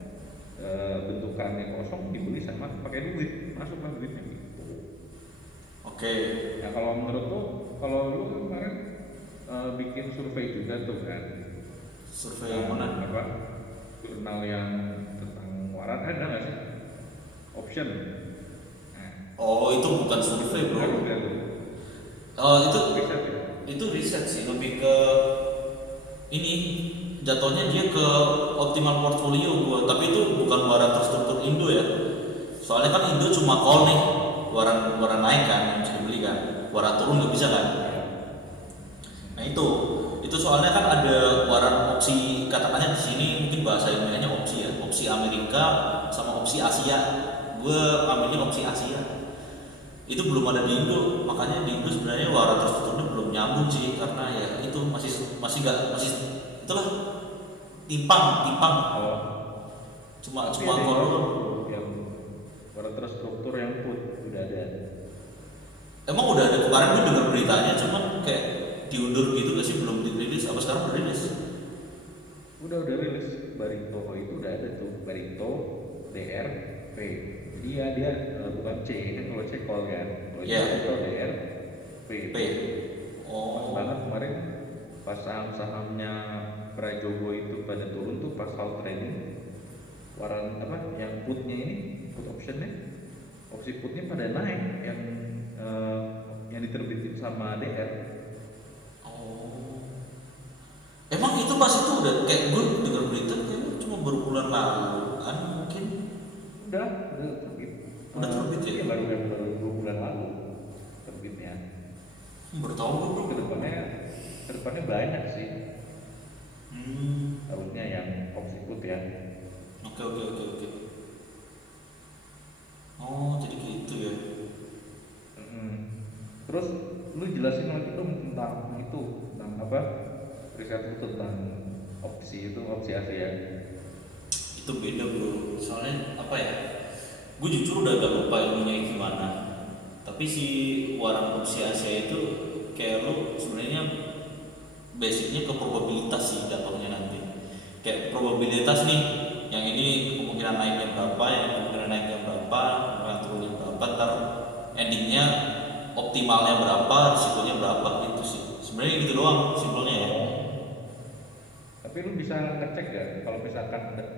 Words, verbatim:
e, bentukannya kosong dibeli sama pakai duit, masuklah duitnya gitu. Oke. Nah kalau menurut lo, kalau lo kan kemarin e, bikin survei juga tuh kan? Survei yang mana? Apa? Jurnal yang tentang waran ada nggak sih? Option. Nah. Oh itu bukan survei bro. Oh itu riset, ya? Itu riset sih, lebih ke ini jatuhnya dia ke optimal portfolio gua, tapi itu bukan waran terstruktur Indo ya. Soalnya kan Indo cuma call nih, waran waran naik kan yang bisa dibeli kan, waran turun nggak bisa kan. Nah itu itu soalnya kan ada waran opsi, katakannya di sini mungkin bahasa ilmiahnya opsi ya, opsi Amerika sama opsi Asia. Gua ambilnya opsi Asia. Itu belum ada di Indo, makanya di Indo sebenarnya waran terstrukturnya belum nyambung sih, karena ya itu masih masih nggak masih itulah timpang timpang. Oh. Cuma tapi cuma kalau yang waran terstruktur yang put udah ada. Emang udah ada, kemarin gue dengar beritanya, cuma kayak diundur gitu nggak sih, belum dirilis, apa sekarang udah rilis? Udah udah rilis, Barito itu udah ada tuh, Barito D R P. Iya dia uh, bukan C kan, kalau C call kan, kalau yeah. C itu D R P. P. Oh. Pas banget kemarin pas saham-sahamnya Prajogo itu pada turun tuh pas hal trading, waran apa yang putnya ini, put optionnya, opsi putnya pada naik, yang uh, yang diterbitin sama D R. Oh. Emang itu pas itu udah kayak gue dengar berita kayaknya cuma baru bulan lalu kan mungkin. Udah, udah terbit. Udah terbit ya? Baru kan baru dua bulan lalu terbitnya. Baru tahu gue kedepannya, kedepannya banyak sih. Hmm. Tahunnya yang opsi put ya. Oke oke oke oke. Oh jadi gitu ya. Hmm. Terus lu jelasin lagi dong tentang itu, tentang apa? Riset lu tentang opsi itu, opsi Asia. Itu beda bro, soalnya apa ya, gue jujur udah agak lupa ilmunya gimana, tapi si waran opsi Asia itu kayak lo sebenarnya basicnya ke probabilitas sih jatuhnya nanti, kayak probabilitas nih, yang ini kemungkinan naiknya berapa, yang kemungkinan naiknya berapa, kemungkinan turunnya berapa, ntar endingnya optimalnya berapa, risikonya berapa gitu sih, sebenarnya gitu doang simpelnya ya. Tapi lu bisa ngecek gak kalau misalkan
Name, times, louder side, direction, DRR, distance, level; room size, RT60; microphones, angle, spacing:
voice 1, 0.5-4.9 6.6-7.5 7.8-8.9 9.5-11.3 12.3-13.3 14.0-16.7 17.5-18.0 18.9-19.2 20.4-21.3 22.9-23.4 33.7-34.0 37.8-38.0 39.2-39.5 58.9-59.3 60.4-62.2 62.7-64.7 72.6-75.7 76.1-76.6 76.9-81.4 82.1-82.5 83.5-84.5 85.1-86.5 86.8-89.2 90.1-91.8 92.2-92.7 93.5-98.0 106.6-107.7 108.1-110.4 111.0-111.6 113.3-113.9 114.5-115.6 117.5-119.1 125.4-125.9 126.5-126.8 127.1-129.9 130.5-131.6 132.0-133.4 159.9-160.7 161.8-164.0, left 1 dB, 15° left, -1 dB, 0.8 m, -33 dB
voice 2, 5.8-6.3 12.1-12.9 19.4-20.9 21.8-22.0 22.3-22.9 23.7-25.3 26.3-26.7 27.2-31.9 32.6-34.1 34.5-36.4 36.7-37.7 38.6-47.1 47.5-49.1 49.3-49.8 50.1-56.9 57.9-58.8 60.2-61.2 66.1-68.5 68.9-71.4 80.4-80.7 82.3-82.5 83.2-84.0 99.0-99.9 101.1-105.9 108.1-108.8 112.5-113.3 114.3-114.5 116.7-117.4 119.8-120.7 123.0-124.2 134.3-136.6 136.9-139.3 140.1-142.4 142.7-144.0 144.9-149.1 149.5-154.2 154.7-155.4 155.9-160.1, right 1 dB, 20° right, -3 dB, 0.8 m, -25 dB
8.5 x 7.0 x 3.6 m, 2.7 s
head